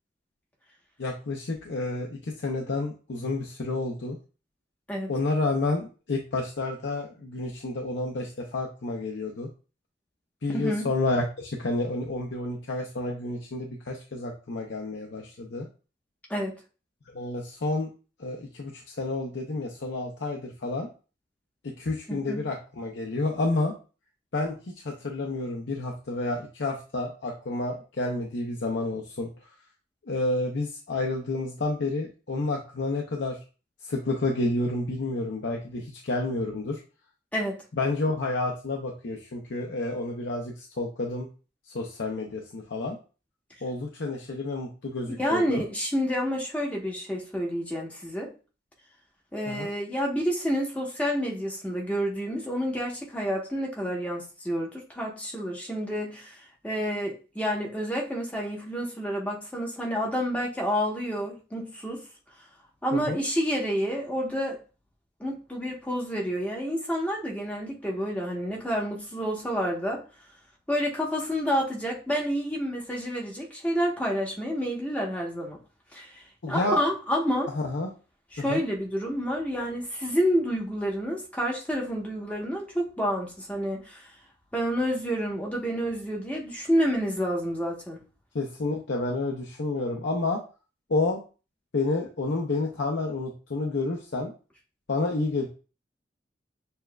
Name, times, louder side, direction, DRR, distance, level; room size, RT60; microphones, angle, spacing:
voice 1, 1.0-4.2 5.1-9.5 10.4-15.7 17.1-17.9 18.2-20.9 21.6-23.7 24.3-24.6 24.8-29.3 30.1-33.4 33.8-36.8 37.8-41.3 41.7-43.0 43.6-45.6 49.5-49.7 62.9-63.2 76.4-76.8 77.5-77.9 78.5-78.6 88.3-90.4 90.9-91.2 91.7-94.3 94.9-95.5, left 2 dB, 85° left, 0 dB, 0.6 m, -30 dB
voice 2, 10.5-10.9 16.3-16.5 22.1-22.5 37.3-37.6 45.2-48.3 49.3-56.3 56.6-62.0 62.8-64.6 65.2-70.0 70.7-75.6 75.9-76.2 76.5-77.5 78.3-84.1 84.5-88.0, equal, 10° left, -1 dB, 1.0 m, -29 dB
6.7 x 2.4 x 2.2 m, 0.34 s
head